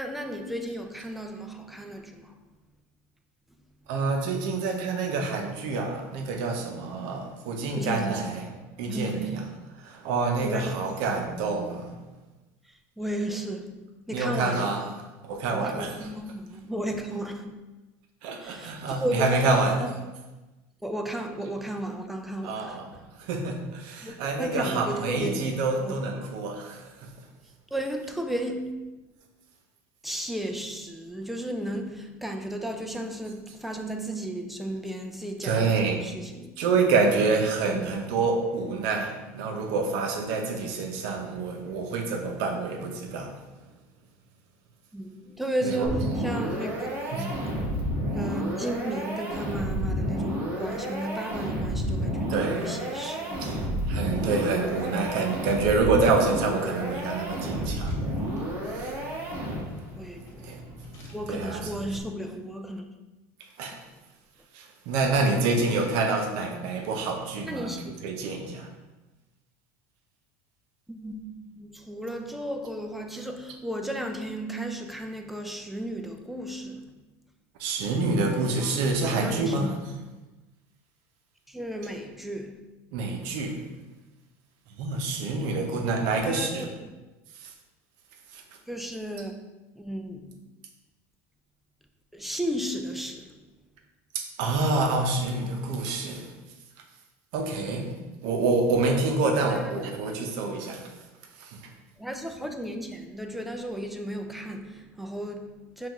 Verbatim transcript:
那你最近有看到什么好看的剧吗？呃，最近在看那个韩剧啊，那个叫什么《苦尽甘来遇见你》啊，哦，那个好感动啊！我也是。你你有看看完了？吗？我看完了。我也看完了。啊，你还没看完？我我看我我看完，我刚看完。啊，哎，那个那剧情就好，每一特别，集都都能哭啊。对，因为特别写实，就是你能感觉得到，就像是发生在自己身边、自己家里这种事对，情。就会感觉很很多无奈。然后如果发生在自己身上，我我会怎么办？我也不知道。特别是像那个，嗯、金明跟他妈妈的那种关系，跟他爸爸的关系，就感觉特别对，写实。很对，很无奈，感感觉如果在我身上，我可能没他那么坚强。我也觉得，我可能是我是受不了，我可能。那那你最近有看到哪哪一部好剧吗？那你可以推荐一下。除了这个的话，其实我这两天开始看那个《使女的故事》，使女的故事是是不知韩剧吗？道你听过？是美剧。美剧。哦，使女的故哪哪一个使？它是就是嗯信使的使。啊哦，使女的故事。OK，我我我没听过，但我我我会去搜一下。它是好几年前的剧，但是我一直没有看。然后这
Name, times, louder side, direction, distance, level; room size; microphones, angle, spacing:
voice 1, 0.0-2.3 7.8-8.2 8.9-9.4 10.4-10.8 12.7-13.7 14.1-14.7 15.5-17.5 18.4-19.9 20.8-22.8 24.0-25.9 27.7-28.9 30.0-36.5 37.7-37.8 44.9-47.4 48.1-53.4 60.0-60.5 61.1-62.8 67.4-67.8 70.9-76.9 78.3-79.8 81.5-82.7 85.3-85.5 86.2-86.9 88.7-89.3 89.8-90.4 92.1-93.3 99.5-99.7 102.0-105.9, right 1 dB, ahead, 0.4 m, -34 dB
voice 2, 3.9-8.4 8.8-9.3 9.8-12.0 14.1-14.9 15.2-15.9 18.2-19.8 22.4-22.9 23.2-27.1 35.4-36.0 36.6-43.4 45.6-45.9 46.3-46.5 47.1-47.3 52.3-52.7 53.4-53.6 53.9-57.9 58.8-58.9 60.4-60.6 61.3-61.7 63.6-63.8 64.5-67.7 68.0-68.7 77.6-79.7 82.9-83.6 84.8-86.7 87.4-87.5 88.3-88.4 94.1-96.3 97.3-97.9 98.2-100.9 101.4-101.7, right 3 dB, 65° right, 0.7 m, -27 dB
sound 1, 45.8-59.9, equal, 25° right, 1.1 m, -31 dB
Car / Engine, 54.8-62.0, left 1 dB, 40° left, 1.0 m, -46 dB
5.6 x 2.5 x 3.0 m
supercardioid pair, 135°, 7 cm